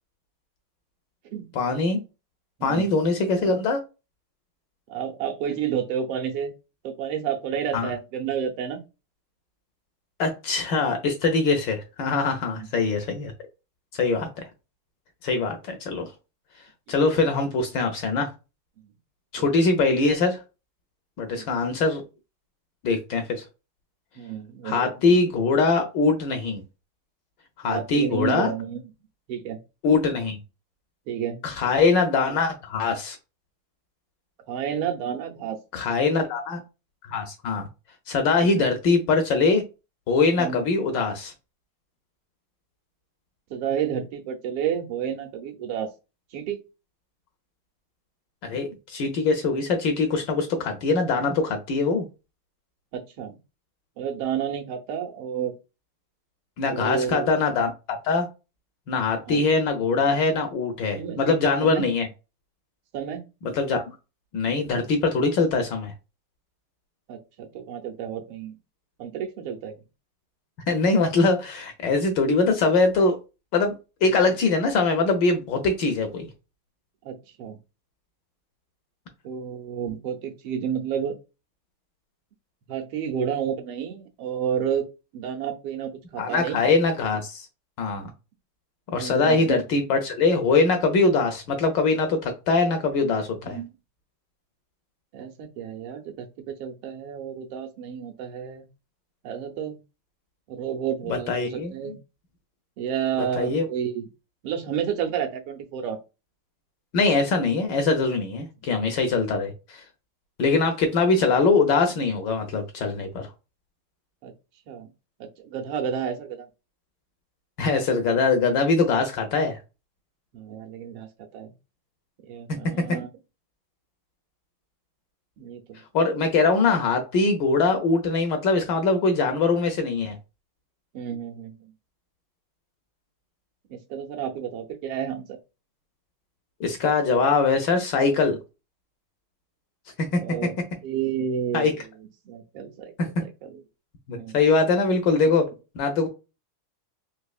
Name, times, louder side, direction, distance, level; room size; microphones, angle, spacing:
voice 1, 1.5-2.0 2.6-3.8 7.7-7.9 10.2-13.3 14.0-14.3 15.2-16.1 16.9-18.3 19.3-20.4 21.2-22.0 22.8-23.4 24.6-26.6 27.6-28.5 29.8-30.4 31.4-33.2 35.7-36.6 37.1-37.6 38.1-39.6 40.1-41.3 48.4-52.1 56.6-58.3 58.9-62.1 63.5-63.8 64.3-65.9 70.7-73.2 73.5-73.7 74.0-76.3 86.2-87.5 87.8-88.0 88.9-93.6 101.1-101.7 103.4-103.7 106.9-109.8 110.4-113.3 117.6-119.6 125.9-130.1 136.6-138.4 140.0-140.1 141.5-141.8 143.0-143.1 144.1-145.5 145.8-146.1, left 3 dB, 70° left, 1.2 m, -22 dB
voice 2, 4.9-6.5 6.8-8.8 12.5-12.7 17.0-17.1 21.4-21.6 24.2-24.9 27.6-28.8 29.3-29.6 31.1-31.4 34.5-35.6 38.4-38.7 40.4-40.6 43.5-45.9 46.3-46.6 52.9-53.4 54.0-55.5 56.7-57.3 59.3-59.4 61.0-61.4 61.6-61.9 62.9-63.2 67.1-68.6 69.0-69.8 77.0-77.6 79.2-81.2 82.7-84.8 85.1-86.6 89.0-89.6 93.5-93.7 95.1-98.7 99.2-99.8 100.5-102.0 102.8-104.1 104.4-106.0 114.2-114.3 114.7-114.9 115.2-116.5 120.3-121.5 122.2-123.1 125.4-125.8 130.9-131.7 133.7-135.3 140.2-140.6 140.8-143.6 144.2-144.4, right 8 dB, 80° right, 1.7 m, -31 dB
4.1 x 2.7 x 2.3 m
omnidirectional pair, 2.4 m